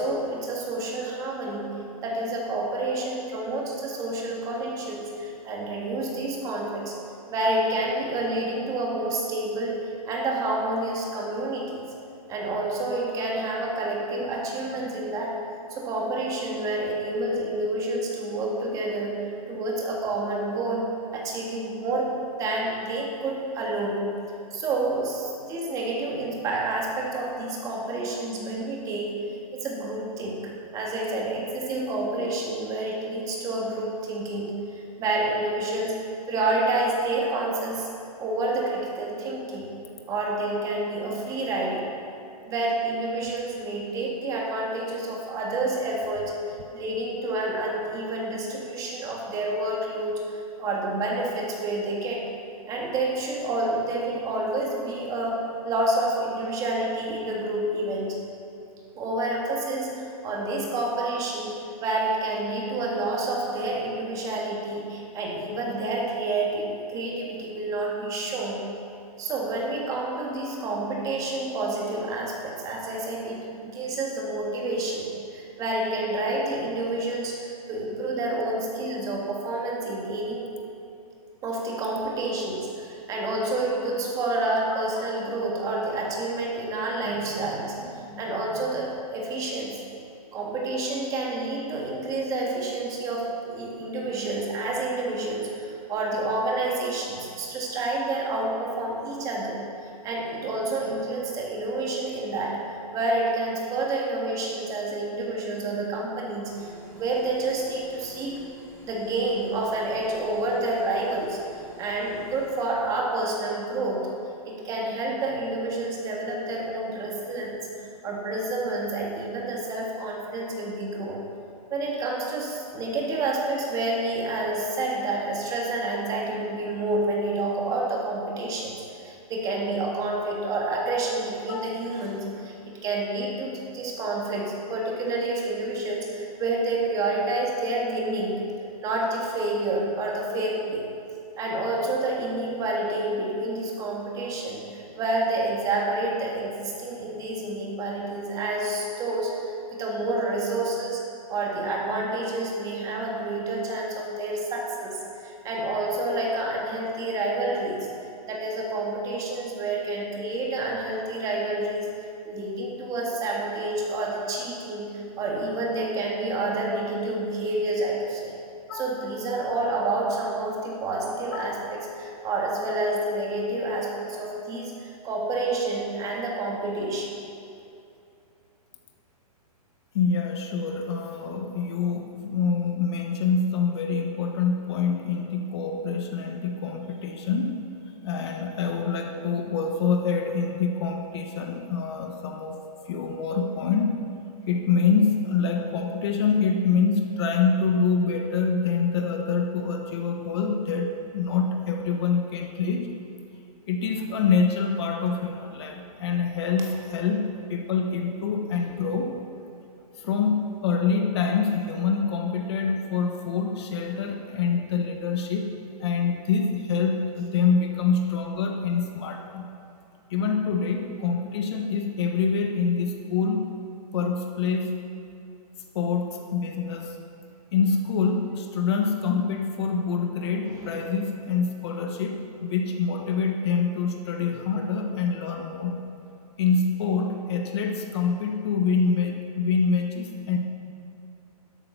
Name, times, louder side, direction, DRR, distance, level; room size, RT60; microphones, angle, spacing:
voice 1, 0.0-1.8 2.0-7.0 7.3-11.9 12.3-24.1 24.5-29.2 29.5-36.0 36.3-37.9 38.2-39.8 40.1-42.0 42.5-52.3 52.7-58.2 59.0-61.5 61.8-68.7 69.2-80.5 81.4-89.8 90.3-108.4 108.8-111.4 111.8-114.1 114.4-117.7 118.0-121.2 121.7-138.5 138.8-140.9 141.4-151.0 151.3-157.9 158.3-161.9 162.3-168.4 168.7-177.2 208.6-208.7 230.4-230.8, right 2 dB, 15° right, -2 dB, 2.0 m, -29 dB
voice 2, 84.7-85.1 88.1-88.2 131.5-131.7 168.7-168.9 171.3-171.6 179.9-187.6 188.0-192.6 192.9-194.0 194.5-202.9 203.7-209.1 210.0-215.5 215.8-219.4 220.1-223.5 223.9-224.7 225.7-227.0 227.5-235.8 236.4-240.4, left 5 dB, 40° left, 4 dB, 1.2 m, -25 dB
sound 1, 106.5-112.5, equal, 5° left, 2.9 m, -50 dB
12.5 x 12.0 x 5.8 m, 2.6 s
hypercardioid pair, 160°, 20 cm